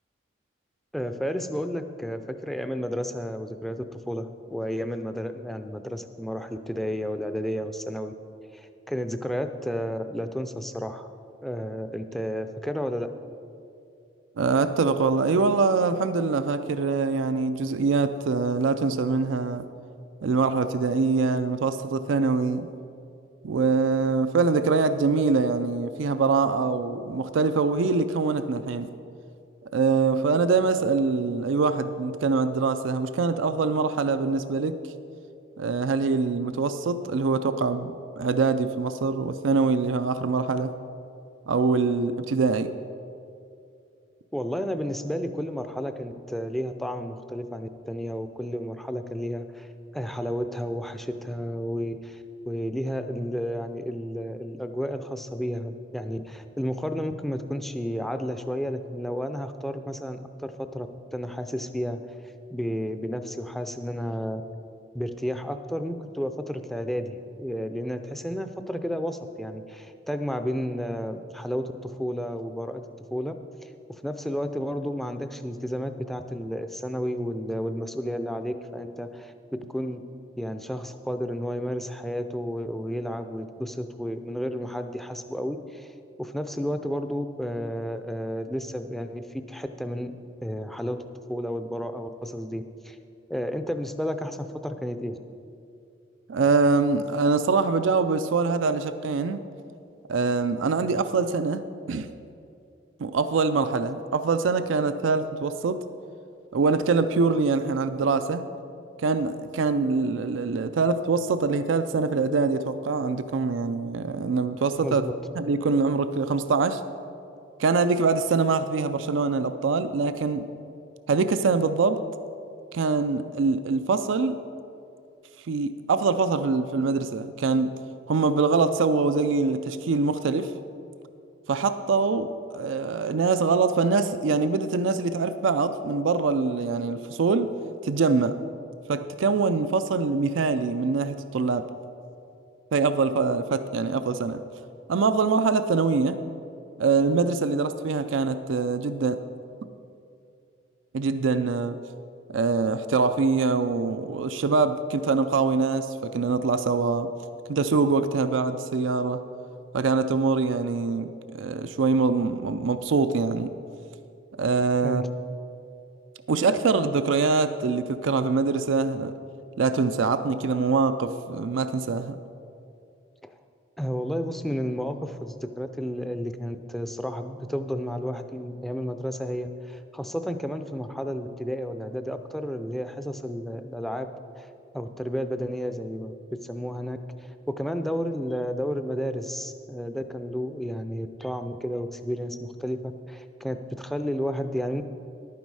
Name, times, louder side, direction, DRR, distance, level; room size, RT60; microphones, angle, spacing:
voice 1, 0.9-8.1 8.5-11.1 11.4-13.1 44.3-49.7 49.9-62.0 62.5-64.4 64.9-72.8 73.1-73.3 73.6-73.7 74.0-80.0 80.4-85.9 86.2-90.1 90.4-91.0 91.3-93.0 93.3-95.2 114.8-115.1 164.8-165.1 173.2-173.4 173.8-184.1 184.4-184.5 184.7-187.3 187.6-194.9, equal, ahead, 8 dB, 0.4 m, -32 dB
voice 2, 14.4-19.7 20.2-22.7 23.4-28.9 29.7-34.8 35.6-40.7 41.5-42.7 96.3-99.4 100.1-102.1 103.0-105.8 106.5-108.4 109.0-115.0 115.4-116.8 117.6-120.4 121.1-122.0 122.7-124.4 125.5-127.7 128.1-130.5 131.5-137.5 137.8-138.4 138.9-141.7 142.7-144.4 144.9-146.2 146.8-149.2 150.9-151.8 152.3-157.1 157.5-159.2 159.7-161.1 161.4-163.5 164.4-165.0 166.3-169.1 169.6-172.2, right 4 dB, 90° right, 11 dB, 0.4 m, -24 dB
11.0 x 9.4 x 4.7 m, 2.5 s
head